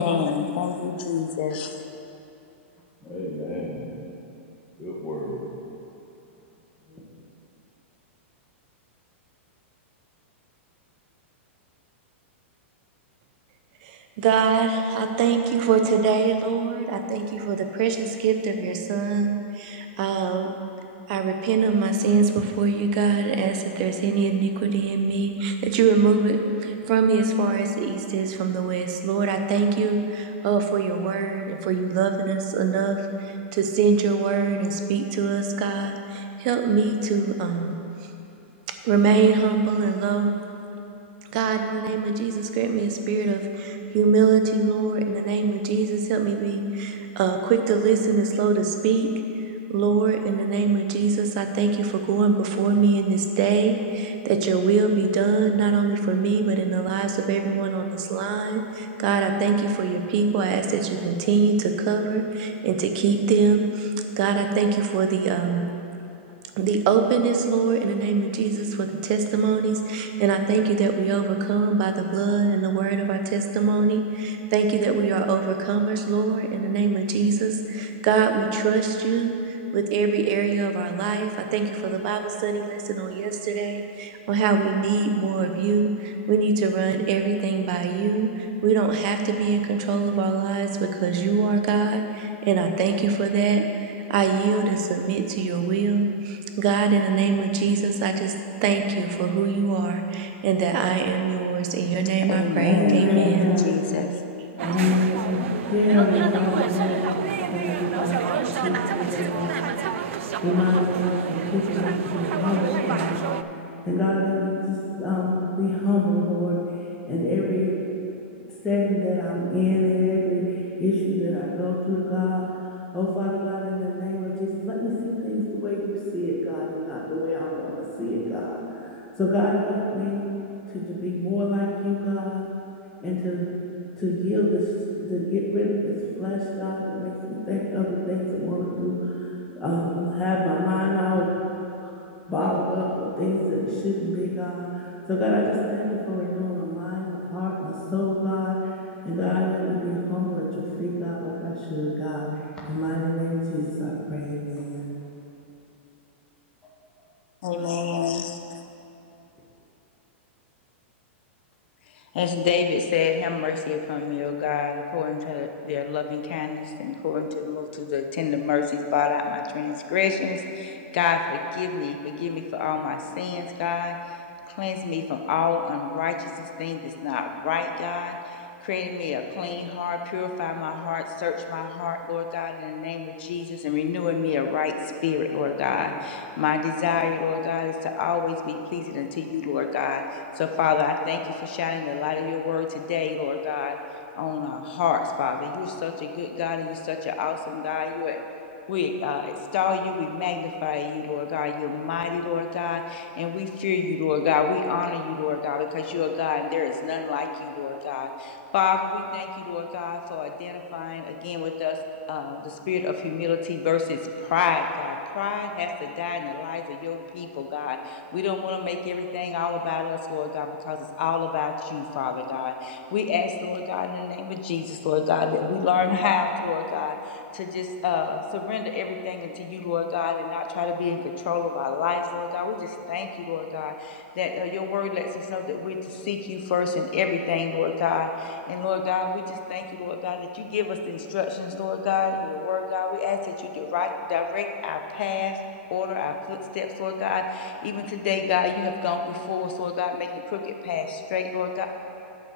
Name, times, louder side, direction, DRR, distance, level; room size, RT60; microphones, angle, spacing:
voice 1, 0.0-1.7 102.2-104.1 157.4-158.3 162.1-173.9 174.5-184.7 185.0-193.8 194.2-198.2 198.7-211.8 212.1-245.4 245.7-251.7, left 7 dB, 50° left, 6 dB, 0.8 m, -27 dB
voice 2, 3.0-4.3 4.8-5.4 6.9-7.1 102.6-103.9 104.6-110.1 110.4-113.2 113.5-117.8 118.6-130.2 130.7-132.5 133.0-133.6 134.0-141.3 141.8-141.9 142.3-152.3 152.7-154.9, left 1 dB, 10° left, -6 dB, 1.4 m, -26 dB
voice 3, 13.8-20.5 21.1-37.8 38.7-40.3 41.3-49.1 49.7-65.6 66.6-98.3 98.6-103.5, right 5 dB, 40° right, 6 dB, 0.7 m, -23 dB
sound 1, 104.6-113.4, right 9 dB, 70° right, 0.3 m, -29 dB
10.0 x 5.4 x 6.4 m, 3.0 s
supercardioid pair, 170°, 7 cm